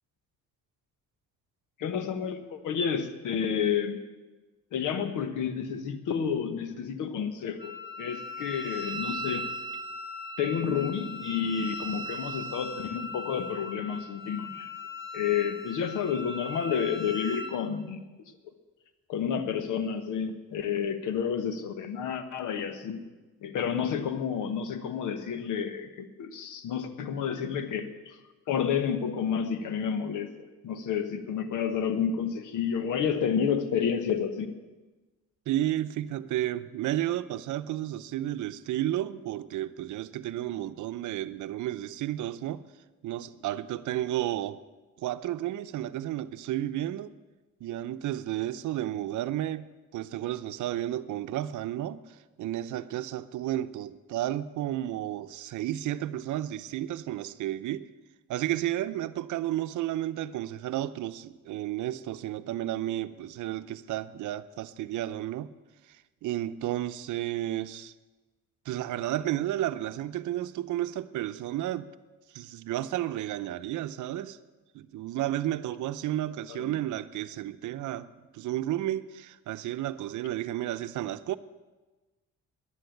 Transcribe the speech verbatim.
¿Qué onda, Samuel? Oye, este, te llamo porque necesito, necesito consejo. Es que, no sé, tengo un roomie y como que hemos estado teniendo un poco de problemas últimamente. Eh, pues ya sabes, lo normal de, de vivir con, pues, con una persona así, eh, que luego es desordenada y así. Eh, Pero no sé cómo, no sé cómo decirle que, pues, no sé cómo decirle que ordene un poco más y que a mí me molesta. No sé si tú me puedas dar algún consejillo o hayas tenido experiencias así. Sí, fíjate, me ha llegado a pasar cosas así del estilo, porque pues ya ves que he tenido un montón de, de roomies distintos, ¿no? Nos, ahorita tengo cuatro roomies en la casa en la que estoy viviendo, y antes de eso, de mudarme, pues te acuerdas, me estaba viviendo con Rafa, ¿no? En esa casa tuve en total como seis, siete personas distintas con las que viví. Así que sí, ¿eh? Me ha tocado no solamente aconsejar a otros en esto, sino también a mí, pues ser el que está ya fastidiado, ¿no? Entonces, pues la verdad, dependiendo de la relación que tengas tú con esta persona, pues, yo hasta lo regañaría, ¿sabes? Una vez me tocó así una ocasión en la que senté a pues, un roomie así en la cocina, le dije, mira, así están las cosas.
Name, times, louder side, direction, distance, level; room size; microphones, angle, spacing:
voice 1, 1.8-4.0 4.7-9.5 10.4-14.7 15.1-18.0 19.1-23.0 23.4-28.2 28.5-30.3 30.6-34.5 76.5-76.7, left 7 dB, 85° left, 1.3 m, -30 dB
Wind instrument woodwind instrument, 7.6-17.5, left 1 dB, 35° left, 2.3 m, -38 dB
voice 2, 35.5-42.7 43.0-44.6 45.0-47.1 47.6-49.7 49.9-57.9 58.3-65.5 65.9-67.9 68.7-71.9 72.3-74.4 74.7-78.1 78.3-81.4, right 13 dB, 80° right, 0.7 m, -32 dB
11.5 x 11.0 x 8.4 m
cardioid pair, 90°, 30 cm